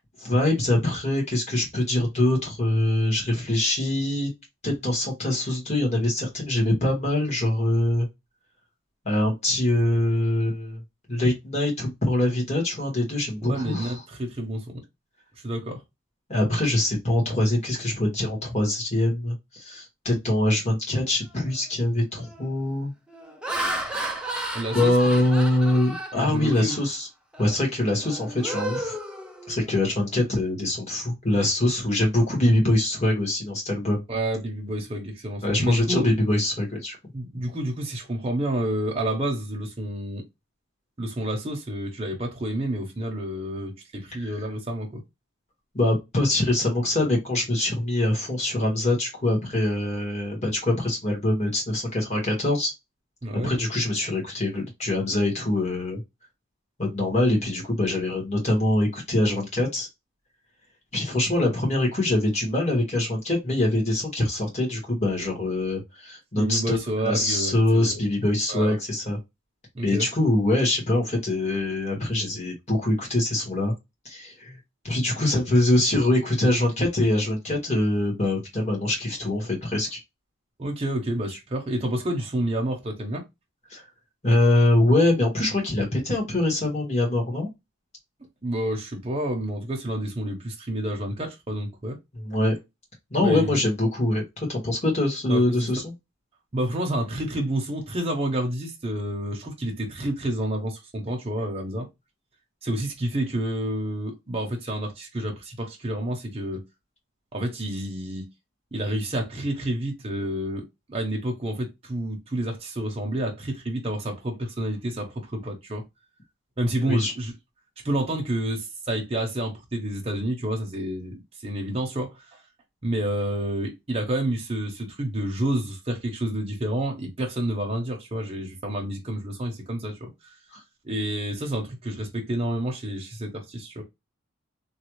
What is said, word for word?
Vibes, après, qu'est-ce que je peux dire d'autre? Euh, je réfléchis. Peut-être dans Santa Sauce deux, il y en avait certaines que j'aimais pas mal, genre euh, un petit euh, Late Night ou Pour la Vida, tu vois, un des deux, j'aime Ouais, beaucoup. Late très très bon son. Je suis d'accord. Et après, je sais pas en troisième, qu'est-ce que je pourrais te dire en troisième? Peut-être dans H vingt-quatre, je sais plus ce qu'il y avait trop. La sauce? Euh, Ah oui, la J'imagine. sauce. Ouais, c'est vrai que la sauce, en fait, je suis un ouf. C'est vrai que H vingt-quatre, euh, des sons de fou. La sauce, où j'aime beaucoup Baby Boy Swag aussi dans cet album. Ouais, Baby Boy Swag, excellent Ouais, son. je Mais pense que je du vais dire coup, Baby Boy Swag, ouais, du coup. du coup, du coup, si je comprends bien, euh, à la base, le son, le son La Sauce, euh, tu l'avais pas trop aimé, mais au final, euh, tu te l'es pris euh, là récemment, quoi. Bah, pas si récemment que ça, mais quand je me suis remis à fond sur Hamza, du coup, après, euh, bah, du coup, après son album euh, mille neuf cent quatre-vingt-quatorze, Ouais. après, du coup, je me suis réécouté le- du Hamza et tout, euh, mode normal, et puis, du coup, bah, j'avais notamment écouté H vingt-quatre. Puis, franchement, la première écoute, j'avais du mal avec H vingt-quatre, mais il y avait des sons qui ressortaient, du coup, bah, genre, euh, Baby Boy Non-Stop, La Swag, euh, Sauce, c'est- Baby Boy ouais, Swag, c'est ça. Mais du ok. coup, ouais, je sais pas, en fait, euh, après, je les ai beaucoup écoutés, ces sons-là. Puis du coup, ça me faisait aussi réécouter H vingt-quatre et H vingt-quatre, euh, bah putain, maintenant je kiffe tout en fait, presque. Ok, ok, bah super. Et t'en penses quoi du son mis à mort, toi, t'aimes bien? Euh, ouais, mais en plus, je crois qu'il a pété un peu récemment, mis à mort, non? Bah, je sais pas, mais en tout cas, c'est l'un des sons les plus streamés d'H vingt-quatre, je crois, donc ouais. Ouais. Non, Bah, ouais, moi il- j'aime beaucoup, ouais. Toi, t'en penses quoi de ce, de ce son? Bah, franchement, c'est un très très bon son, très avant-gardiste. euh, je trouve qu'il était très très en avance sur son temps, tu vois, euh, Hamza. C'est aussi ce qui fait que, bah, en fait, c'est un artiste que j'apprécie particulièrement, c'est que, en fait, il, il a réussi à très très vite, euh, à une époque où, en fait, tous tous les artistes se ressemblaient, à très très vite avoir sa propre personnalité, sa propre patte, tu vois. Même si, bon, Oui, je, je- je- je peux l'entendre que ça a été assez importé des États-Unis, tu vois, ça c'est c'est une évidence, tu vois. Mais euh, il a quand même eu ce, ce truc de j'ose faire quelque chose de différent et personne ne va rien dire, tu vois. Je, vais je vais faire ma musique comme je le sens et c'est comme ça, tu vois. Et ça, c'est un truc que je respecte énormément chez, chez cet artiste, tu vois.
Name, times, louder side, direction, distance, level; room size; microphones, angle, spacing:
voice 1, 0.2-4.3 4.6-8.1 9.0-10.8 11.1-13.9 16.3-22.9 24.7-27.1 27.4-29.0 29.5-34.0 35.4-37.0 44.1-44.3 45.7-52.7 53.4-56.0 56.8-59.9 60.9-69.2 69.8-73.7 74.0-74.6 74.8-80.0 81.3-81.4 83.7-83.8 84.2-87.5 92.2-92.6 93.1-95.9 116.8-117.1 130.5-130.6, left 1 dB, 35° left, 1.5 m, -24 dB
voice 2, 13.4-14.8 15.4-15.8 24.5-25.2 26.1-26.8 34.1-36.2 37.1-40.2 41.0-45.0 53.2-53.5 66.3-68.1 68.5-68.7 69.7-70.1 80.6-83.2 88.4-92.0 93.2-93.6 95.3-95.7 96.5-101.9 102.6-106.6 107.3-108.3 108.7-115.8 116.6-117.3 117.8-122.4 122.8-130.4 130.8-133.8, right 1 dB, 30° right, 0.8 m, -29 dB
Laughter, 21.3-21.6 22.2-22.5 23.1-26.9 27.3-27.6 28.0-29.9, right 1 dB, 5° right, 0.4 m, -33 dB
3.2 x 2.3 x 3.1 m
head